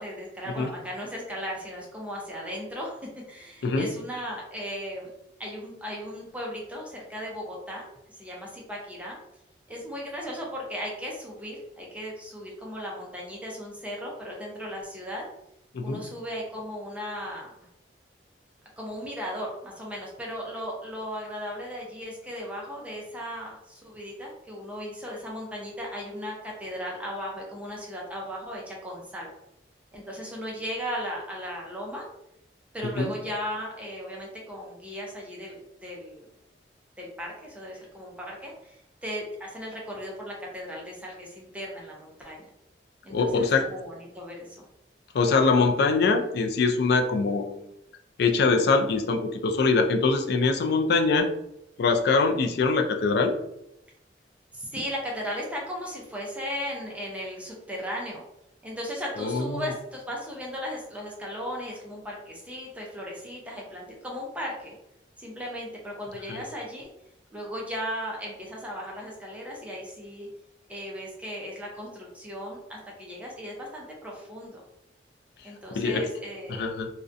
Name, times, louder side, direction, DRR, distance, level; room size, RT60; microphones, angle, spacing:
voice 1, 0.0-3.0 3.3-5.1 5.4-9.2 9.7-15.2 15.8-17.5 18.8-29.3 29.9-32.1 32.7-36.3 37.0-42.5 43.0-44.6 54.5-58.2 58.6-64.8 65.2-66.9 67.3-70.3 70.7-74.6 75.4-76.6, equal, 10° right, -3 dB, 0.4 m, -36 dB
voice 2, 43.1-43.6 45.1-47.5 48.2-51.3 51.8-53.3 59.2-59.6 66.3-66.4 75.7-76.0 76.5-76.9, left 4 dB, 65° left, 5 dB, 0.3 m, -23 dB
2.4 x 2.1 x 2.5 m, 0.82 s
head